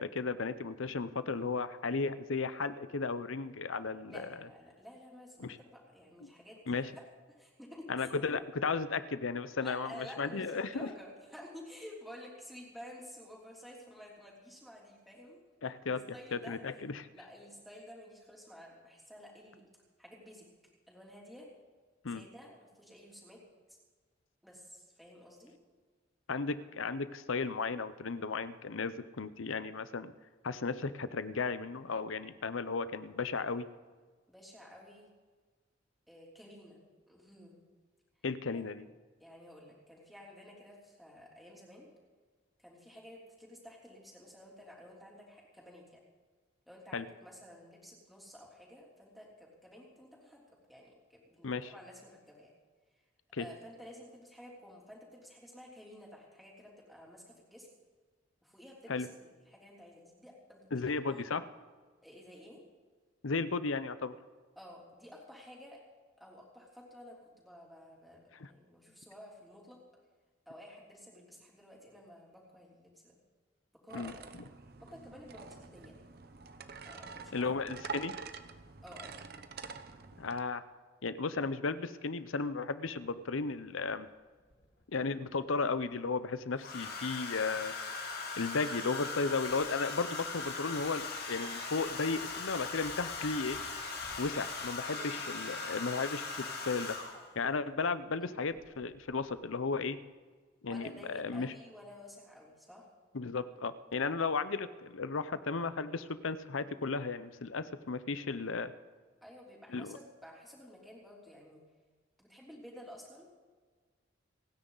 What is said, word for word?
فكده بناتي منتشر من فترة اللي هو عليه زي حلق كده او رينج على ال لا لا لا لا لا لا، بس مش بطل بقى يعني من الحاجات دي. ماشي. انا كنت لا كنت عاوز اتاكد يعني، بس انا لا مش لا، معني. مش للدرجة دي يعني. بقول لك سويت بانس واوفر سايز، فما ما تجيش مع دي، فاهم؟ احتياطي الستايل احتياطي ده، نتاكد. لا الستايل ده ما يجيش خالص معانا، بحسها لا ال- حاجات بيزك، الوان هاديه ساده، مم. ما فيهوش اي رسومات، بس فاهم قصدي؟ عندك عندك ستايل معين او ترند معين كان نازل، كنت يعني مثلا حاسه نفسك هترجعي منه، او يعني فاهمه اللي هو كان بشع قوي؟ بشع قوي. آه كارينا. ايه الكلينه دي؟ يعني هقول لك، كان في عندنا كده في ايام زمان، كان في حاجه بتتلبس تحت اللبس ده، مثلا لو انت لو انت عندك ح- كبنات يعني، لو انت حلو. عندك مثلا لبس بنص او حاجه، فانت ك- كبنت انت محجب يعني، ك- بنتكلم ماشي. عن الناس المحجبه يعني. آه، اوكي. فانت لازم تلبس حاجه بكم، فانت بتلبس حاجه اسمها كابينه تحت، حاجه كده بتبقى ماسكه في الجسم، وفوقيها حلو. بتلبس الحاجه اللي انت عايزها دي, دي, دي زي بودي اقبح. صح؟ إيه زي ايه؟ زي البودي يعني يعتبر. اه دي اقبح حاجه، او اقبح فتره انا كنت ب... ب... ب... يعني بشوف صوابع في المطلق، او اي حد لسه بيلبسها لحد دلوقتي، انا ما بكره اللبس ده، بكره قوي. بكره كمان البناطيل الضيقه، يعني اللي هو بشوفها. السكيني. اه ايوه. آه. يعني بص انا مش بلبس سكيني، بس انا ما بحبش البنطلون ال- يعني المطلطره قوي دي، اللي هو بحس نفسي في آه، الباجي الاوفر سايز قوي، اللي هو انا برضو بكره البنطلون اللي هو يعني من فوق ضيق سنه، وبعد كده من تحت ليه ايه وسع. ما بحبش ال... ما بحبش الستايل ده. يعني انا بلعب بلبس حاجات في, في الوسط اللي هو ايه، يعني ولا ب- ضيق مش قوي ولا واسع قوي، صح؟ بالظبط. اه يعني انا لو عندي الاخت- الراحه التامه هلبس سويت بانس في حياتي كلها يعني، بس للاسف ما فيش ال... ايوه بيبقى ال... حسب حسب المكان برضه يعني. انت بتحب البدل اصلا؟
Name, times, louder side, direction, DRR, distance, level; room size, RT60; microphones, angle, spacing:
voice 1, 0.0-4.3 5.4-5.6 6.2-6.3 6.7-6.9 7.9-10.9 15.6-17.0 22.0-22.2 26.3-30.1 30.4-33.7 38.2-38.9 46.9-47.0 51.4-51.7 53.3-53.5 58.9-59.1 60.7-61.4 63.2-64.2 68.4-68.5 73.9-74.1 77.3-78.1 80.2-80.6 81.0-84.1 84.9-87.7 88.4-93.6 94.2-97.0 97.4-100.0 100.6-101.5 103.1-108.7 109.7-110.0, left 4 dB, 85° left, 14 dB, 0.8 m, -35 dB
voice 2, 4.1-7.0 7.3-8.1 9.6-15.4 15.9-16.8 17.1-19.6 20.0-20.5 20.9-21.5 22.1-23.4 23.7-23.8 24.4-25.6 34.3-35.1 36.1-36.8 37.1-37.6 38.5-38.6 39.2-41.9 42.6-45.8 46.7-50.4 50.7-52.5 53.4-57.7 58.4-61.3 62.0-62.6 64.5-65.8 66.2-69.8 70.4-73.2 73.8-74.2 74.8-75.9 76.8-77.4 78.8-79.2 94.9-95.2 98.2-98.4 100.7-102.9 109.2-111.6 112.2-113.3, equal, ahead, -3 dB, 3.2 m, -52 dB
sound 1, 73.9-80.4, right 4 dB, 50° right, 0.8 m, -46 dB
Domestic sounds home sounds, 84.5-85.2 86.6-97.3 98.6-98.8 99.1-99.5, left 4 dB, 50° left, 2.3 m, -40 dB
29.5 x 9.9 x 4.0 m, 1.5 s
head